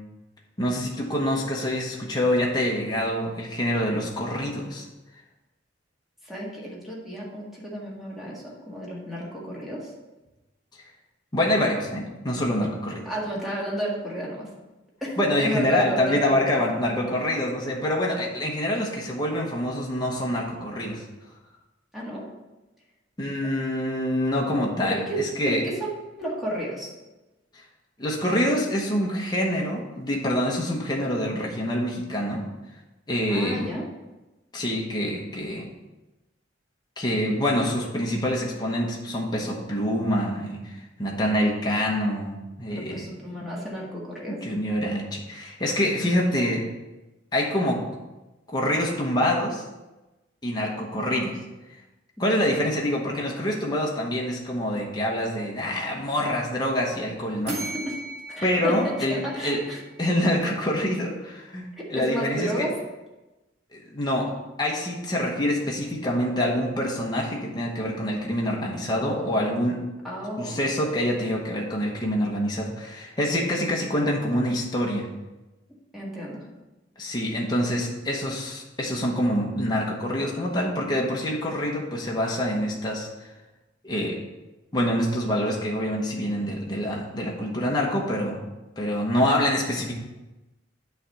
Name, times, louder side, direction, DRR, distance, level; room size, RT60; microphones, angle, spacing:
voice 1, 0.6-4.8 11.3-13.1 15.2-21.0 23.2-25.6 27.5-27.6 28.0-32.4 33.1-33.7 34.5-35.7 37.0-43.1 44.3-46.6 47.3-47.8 48.5-49.6 50.4-51.4 52.2-57.6 58.4-59.6 60.0-62.7 63.7-64.3 64.6-69.8 70.4-75.1 77.0-83.1 83.8-84.2 84.7-88.4 88.8-89.9, left 1 dB, 20° left, -2 dB, 1.1 m, -26 dB
voice 2, 6.2-9.9 13.1-14.5 15.0-16.2 16.4-16.6 21.9-22.3 24.8-25.9 26.2-26.9 33.3-33.8 42.7-44.4 50.9-51.0 52.2-52.3 57.5-58.0 58.3-59.8 61.8-62.8 70.0-70.6 75.9-76.4, right 1 dB, ahead, -5 dB, 1.7 m, -32 dB
sound 1, 57.5-60.2, right 2 dB, 55° right, 1.7 m, -38 dB
8.6 x 3.4 x 6.5 m, 1.1 s
head